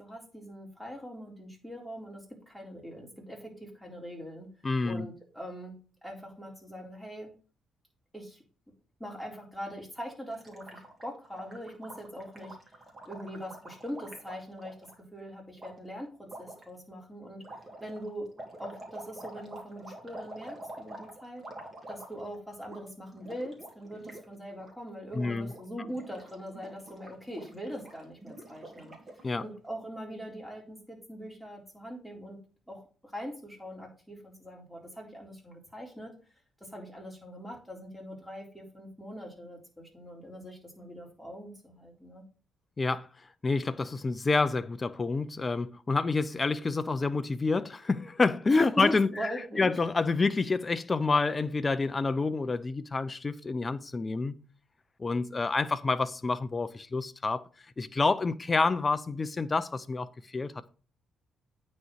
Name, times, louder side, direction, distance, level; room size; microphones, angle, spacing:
voice 1, 0.0-4.5 4.8-5.7 6.0-7.3 8.1-8.4 9.0-12.6 13.1-16.1 16.4-17.4 17.8-18.3 18.6-21.4 21.9-28.9 29.4-32.4 32.7-36.1 36.6-42.2 48.5-49.7, equal, 5° right, 3.8 m, -42 dB
voice 2, 4.6-5.1 25.1-25.5 29.2-29.4 42.8-43.1 43.4-49.3 49.6-54.4 55.0-57.5 57.8-60.7, left 3 dB, 25° left, 0.7 m, -28 dB
Gurgling, 10.3-14.9 15.6-15.7 16.3-16.6 17.4-22.4 22.6-22.8 23.1-24.3 24.5-24.7 25.1-25.6 25.9-29.3, right 1 dB, 25° right, 2.8 m, -47 dB
9.1 x 4.3 x 6.4 m
cardioid pair, 90°, 0 cm